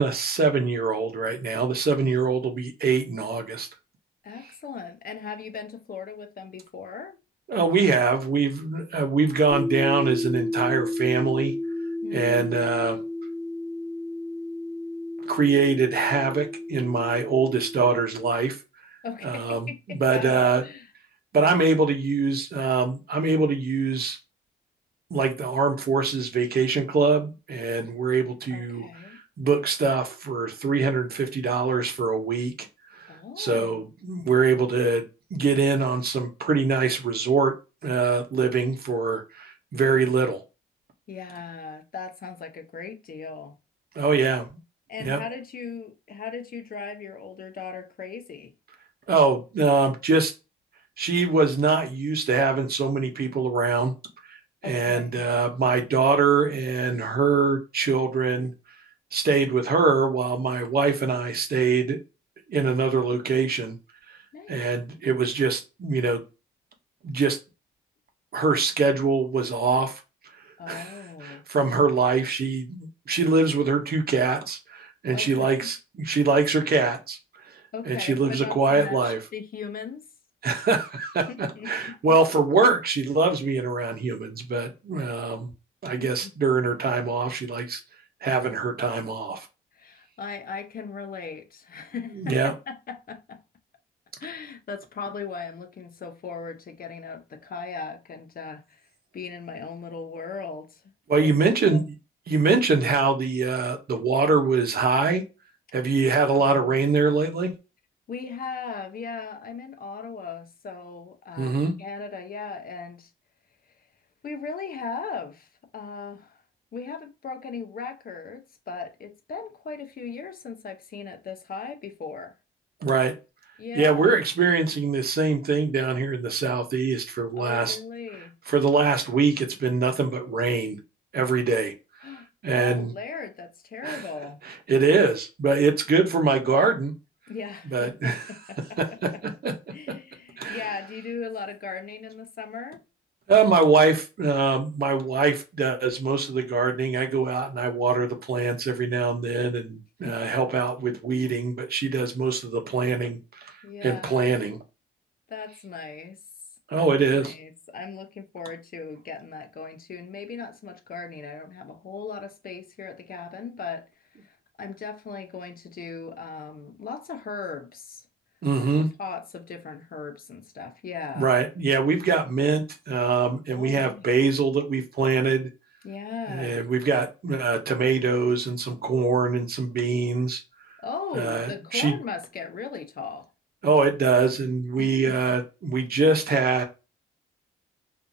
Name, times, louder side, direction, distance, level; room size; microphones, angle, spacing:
voice 1, 0.0-3.7 7.5-11.5 12.1-13.0 15.3-18.6 19.2-19.7 20.0-20.6 21.3-24.2 25.1-32.7 32.9-35.0 35.3-37.6 37.8-40.4 43.9-44.5 45.0-45.2 49.1-50.3 51.0-53.9 54.3-54.4 54.6-58.5 59.1-62.0 62.5-63.8 64.1-64.2 64.5-66.2 67.0-67.4 68.3-70.0 70.7-71.0 71.2-77.2 77.9-79.2 80.4-85.5 85.8-87.8 88.2-89.5 92.2-92.5 101.1-101.8 102.3-105.2 105.7-107.5 111.4-111.7 122.8-123.1 123.7-127.8 128.5-130.8 131.1-131.7 132.0-132.9 133.8-134.0 134.7-136.9 137.7-138.3 139.4-139.5 140.4-140.7 143.3-153.5 153.8-154.6 156.7-157.3 168.4-168.9 171.2-175.5 176.3-180.4 181.1-181.9 183.6-186.6, right 4 dB, 50° right, 0.8 m, -23 dB
voice 2, 4.2-7.2 12.0-12.7 19.0-20.9 28.5-29.2 33.1-33.9 41.1-43.6 44.9-48.5 54.6-55.3 64.3-64.6 70.6-71.4 75.1-75.7 77.7-80.0 81.3-82.2 86.0-86.3 89.7-93.4 94.2-98.8 99.1-100.8 101.2-101.8 106.4-106.8 108.1-113.1 114.2-116.4 116.7-122.3 123.6-124.2 127.3-128.3 132.0-134.4 137.3-139.0 139.7-142.8 150.0-150.3 153.6-154.2 155.3-156.2 156.9-163.9 164.2-168.1 169.0-171.3 173.5-174.1 175.8-176.6 180.8-183.3 184.8-185.2, left 5 dB, 50° left, 0.6 m, -37 dB
sound 1, 9.5-18.3, left 1 dB, 15° right, 0.7 m, -32 dB
2.6 x 2.4 x 2.6 m
supercardioid pair, 55°, 20 cm